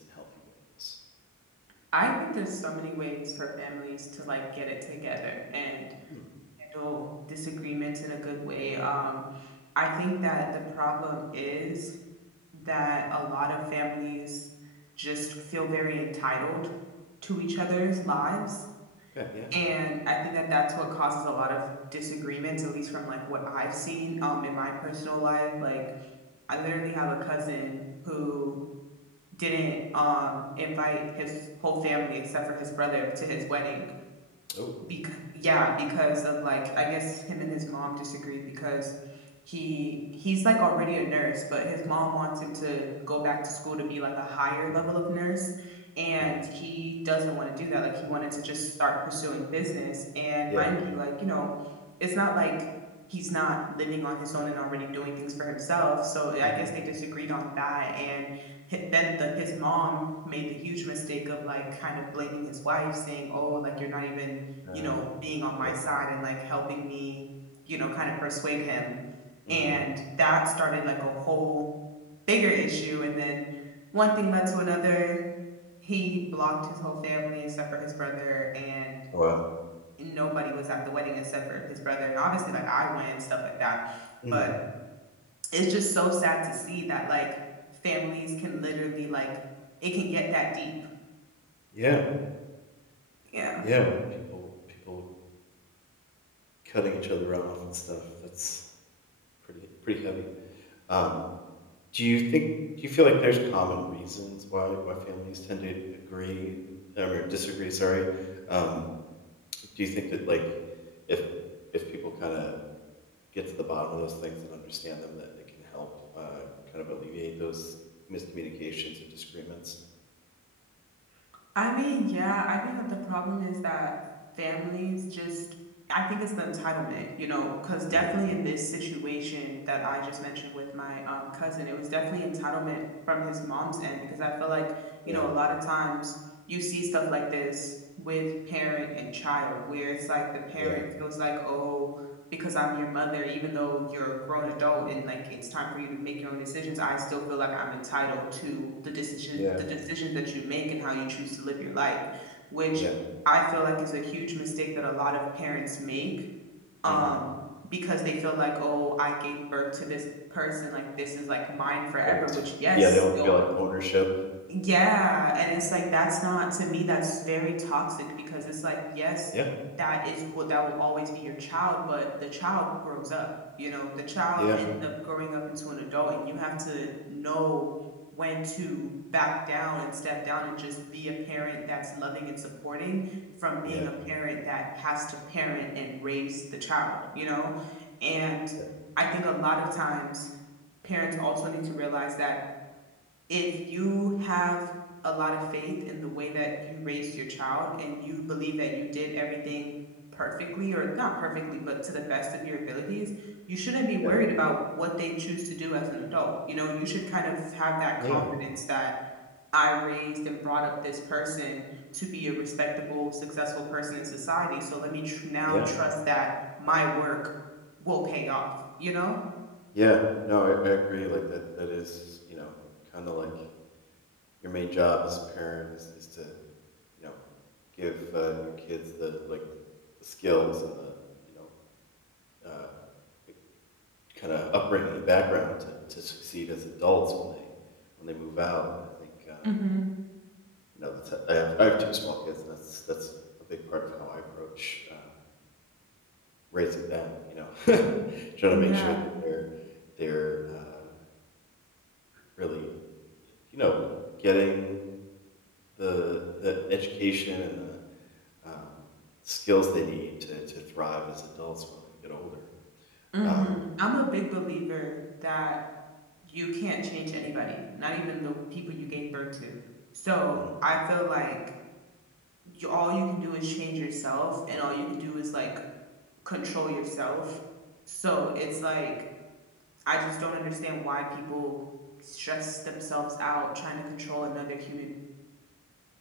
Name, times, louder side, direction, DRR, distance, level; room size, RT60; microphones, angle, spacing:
voice 1, 1.9-5.9 6.7-9.5 9.7-11.9 12.5-14.4 15.0-16.7 17.2-18.6 19.5-21.6 21.9-25.8 26.5-28.6 29.4-31.3 31.6-33.9 34.8-38.9 39.5-51.5 52.0-52.5 53.1-64.4 64.7-67.2 67.7-68.9 69.5-71.6 72.3-73.7 73.9-75.2 75.8-79.0 80.0-84.0 84.3-84.5 85.5-87.3 87.8-89.3 89.8-90.7 93.3-93.7 121.5-123.9 124.4-125.4 125.9-132.8 133.1-136.1 136.5-142.0 142.3-152.8 153.2-156.1 156.8-157.4 157.7-160.0 160.3-162.8 163.2-163.3 164.5-169.3 169.8-173.3 173.6-177.7 178.1-188.5 189.0-190.3 190.8-192.4 193.3-194.6 195.0-199.7 200.1-203.1 203.5-208.9 209.5-211.6 211.9-216.3 216.6-217.2 217.8-218.4 218.8-219.2 239.4-239.9 248.5-249.1 263.1-265.6 266.2-269.5 270.0-271.4 272.5-275.5 276.3-277.4 277.9-278.9 279.9-281.6 282.1-284.9, right 1 dB, 70° right, 1 dB, 1.7 m, -30 dB
voice 2, 19.2-19.5 34.5-34.7 46.2-46.3 50.5-50.6 56.6-56.7 64.7-65.1 65.6-65.7 69.5-69.7 79.1-79.4 84.2-84.5 91.7-92.0 93.6-94.0 94.3-94.5 94.9-95.0 96.7-98.0 98.4-98.6 99.5-100.3 100.9-101.3 101.9-102.4 102.8-105.7 106.1-106.6 107.0-108.0 108.5-108.8 109.8-110.4 111.1-111.2 111.7-112.5 113.3-115.3 115.6-115.9 116.1-116.5 116.7-117.7 118.1-119.7 127.9-128.1 135.1-135.2 140.6-140.8 149.3-149.6 152.7-152.9 156.9-157.1 162.1-162.2 162.7-164.1 169.3-169.4 174.4-174.6 183.7-183.9 188.6-188.7 204.0-204.1 208.0-208.3 215.5-215.7 219.7-220.0 220.2-222.5 222.9-223.3 224.4-225.8 226.2-226.3 227.0-227.1 227.8-229.4 230.0-230.9 231.3-231.5 232.4-232.7 234.2-237.5 238.0-238.7 239.0-239.5 240.8-243.1 243.5-245.1 246.5-249.4 250.0-250.9 252.4-252.7 253.5-253.7 254.2-254.7 255.8-257.8 258.4-258.7 259.3-260.4 260.7-262.4 263.2-263.5, left 1 dB, 45° left, 3 dB, 1.3 m, -29 dB
10.5 x 9.0 x 3.8 m, 1.2 s
head